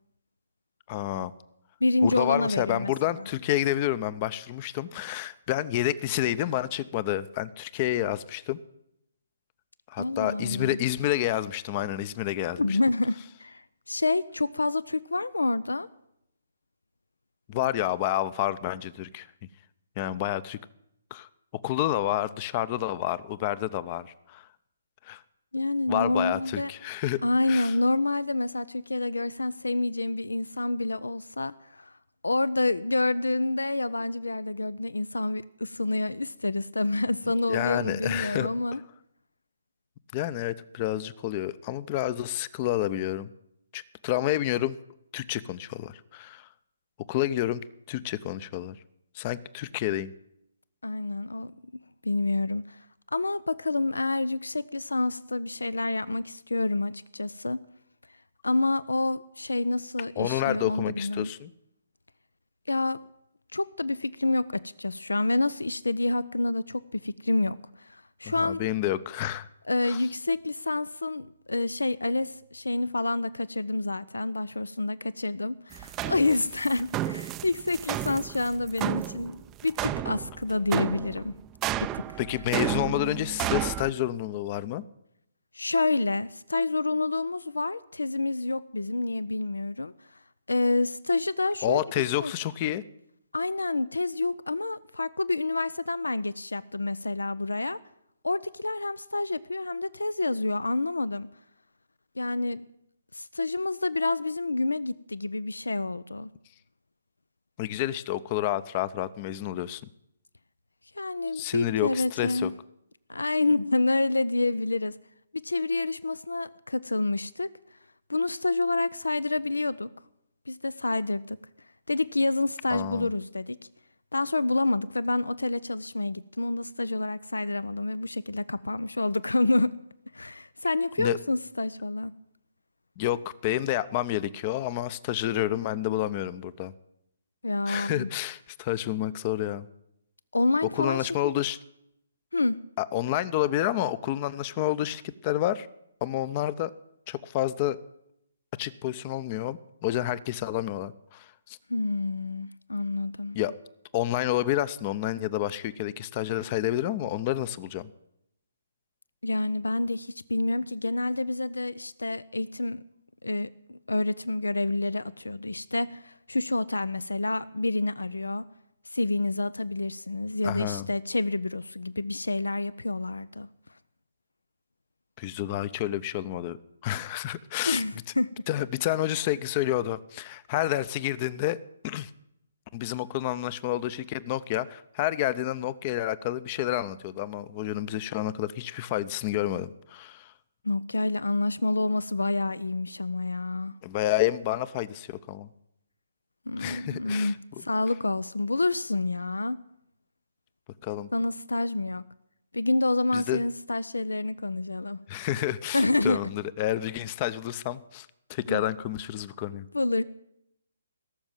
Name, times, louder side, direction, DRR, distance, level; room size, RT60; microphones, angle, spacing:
voice 1, 0.9-1.3 2.0-8.6 9.9-12.6 17.5-19.3 20.0-20.6 21.1-21.3 21.6-24.5 25.0-25.2 25.9-27.2 27.5-27.7 37.5-38.8 40.1-43.3 43.7-44.8 45.1-46.5 47.1-47.6 47.9-48.8 49.1-50.1 60.2-61.5 68.4-69.5 69.8-70.0 82.2-84.8 91.6-92.8 107.6-109.8 111.3-112.5 122.7-123.1 131.0-131.2 133.0-136.7 137.7-139.7 140.7-141.6 142.8-145.7 146.0-146.7 147.1-147.8 148.6-151.6 153.3-153.5 153.9-157.9 170.4-170.9 175.2-176.6 176.8-177.8 178.5-181.6 181.8-182.1 182.7-190.3 193.8-195.5 196.6-197.3 200.8-201.1 203.1-203.4 205.1-209.7, left 13 dB, 30° left, 17 dB, 0.6 m, -29 dB
voice 2, 1.8-3.3 10.0-10.8 12.6-15.9 25.5-26.7 27.2-31.9 32.2-38.8 50.8-51.5 52.0-52.8 53.1-57.6 58.4-61.3 62.7-63.0 63.5-68.6 69.7-81.3 81.8-82.0 85.5-89.9 90.5-91.8 92.2-92.3 93.3-97.8 98.2-101.3 102.2-102.6 103.1-106.3 111.0-112.5 113.1-114.9 115.4-117.5 118.1-119.9 120.5-121.4 121.9-123.6 124.1-129.7 130.1-132.1 137.4-138.1 140.3-141.3 142.3-142.6 151.7-153.4 159.2-162.8 163.2-168.4 168.9-173.5 177.6-178.3 190.6-193.7 196.5-199.6 201.1-202.0 202.5-205.0 205.7-206.2 208.5-208.6 209.7-210.0, left 2 dB, 80° left, 18 dB, 0.5 m, -28 dB
sound 1, 75.7-83.9, right 13 dB, 20° right, 0.5 m, -32 dB
17.5 x 7.2 x 9.2 m, 0.79 s
figure-of-eight pair, 140°, 0 cm